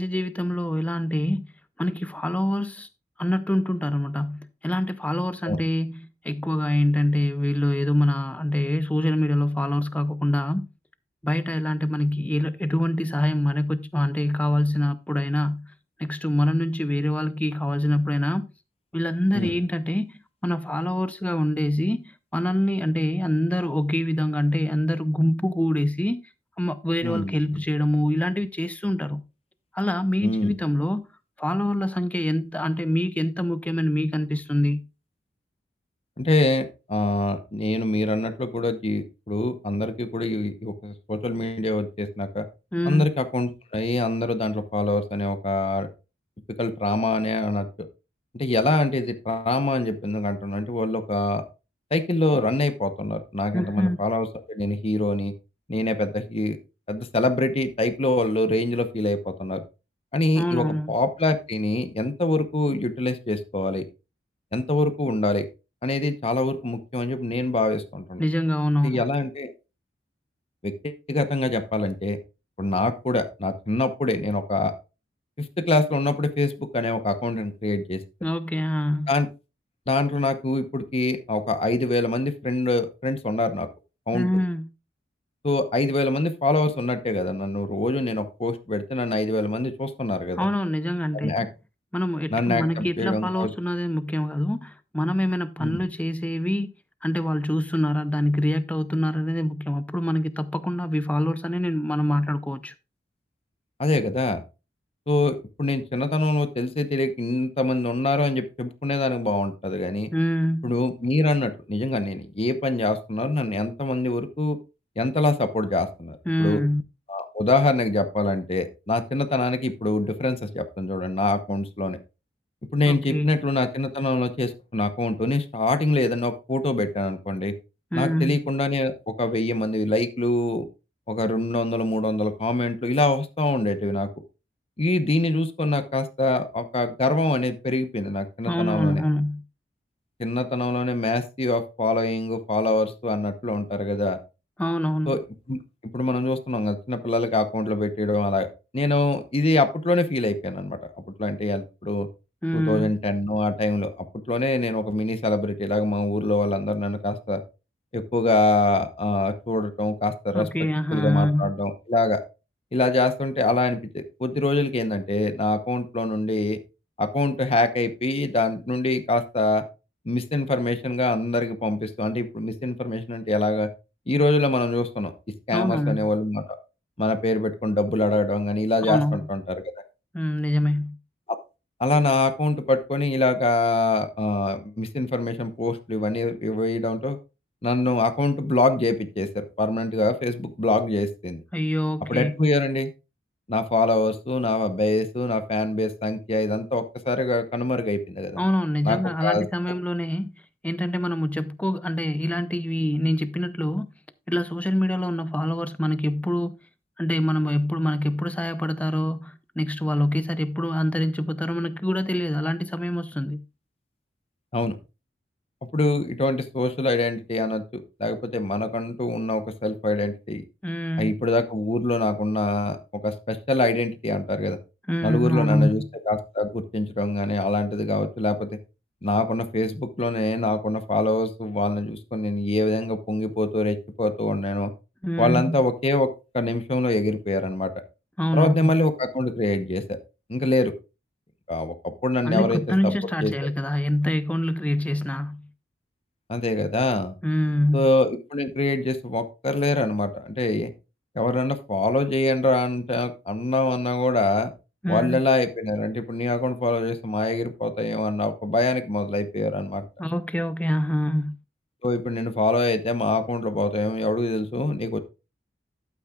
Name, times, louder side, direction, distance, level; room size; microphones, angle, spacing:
voice 1, 0.0-1.5 1.8-2.9 3.2-10.7 11.2-15.7 16.0-18.5 18.9-26.2 26.6-29.2 29.7-31.1 31.4-34.9 42.7-43.1 53.5-54.0 60.4-60.9 68.2-69.0 78.2-79.1 84.1-84.7 90.4-91.5 91.9-96.7 97.0-102.7 110.1-110.7 116.3-116.8 122.9-123.3 127.9-128.4 138.5-139.4 144.6-145.2 152.4-152.9 160.3-161.5 175.5-176.1 178.8-179.3 180.1-181.0 191.5-192.4 198.4-200.3 200.6-203.9 204.3-206.6 207.0-213.4 220.6-221.1 224.9-225.9 235.0-235.6 238.2-238.7 242.2-245.5 247.2-247.9 254.8-255.2 260.0-261.4, left 1 dB, 10° left, 0.5 m, -25 dB
voice 2, 27.0-27.4 30.2-30.5 36.2-42.5 42.9-45.9 46.6-47.7 48.3-51.4 51.9-55.3 55.7-56.6 56.9-59.6 60.1-63.8 64.5-65.5 65.8-68.2 68.8-69.5 70.6-72.2 72.6-74.7 75.4-78.0 79.1-79.3 79.9-83.7 84.1-84.3 85.4-90.4 91.1-91.5 92.3-93.5 95.6-95.8 103.8-104.4 105.1-110.1 110.6-114.6 115.0-116.6 117.1-122.0 122.7-127.5 127.9-130.6 131.1-134.1 134.8-139.0 140.2-144.2 145.1-145.2 145.5-145.6 145.9-148.5 148.7-150.9 151.2-152.1 152.5-157.4 157.9-160.5 160.9-162.2 162.7-166.6 167.0-169.6 170.1-173.7 174.1-175.1 175.5-176.4 177.0-179.6 181.8-187.2 187.6-191.4 192.1-192.9 193.5-198.4 198.8-199.4 214.5-214.8 215.7-220.4 221.0-222.8 223.0-224.6 225.0-228.5 229.0-234.7 235.2-236.1 236.3-237.7 238.3-240.0 240.3-240.7 241.5-241.7 242.0-242.9 243.2-243.3 246.3-247.1 247.7-250.7 251.2-254.5 254.9-259.8 261.8-265.0, left 2 dB, 35° left, 0.8 m, -24 dB
12.0 x 8.5 x 2.3 m
head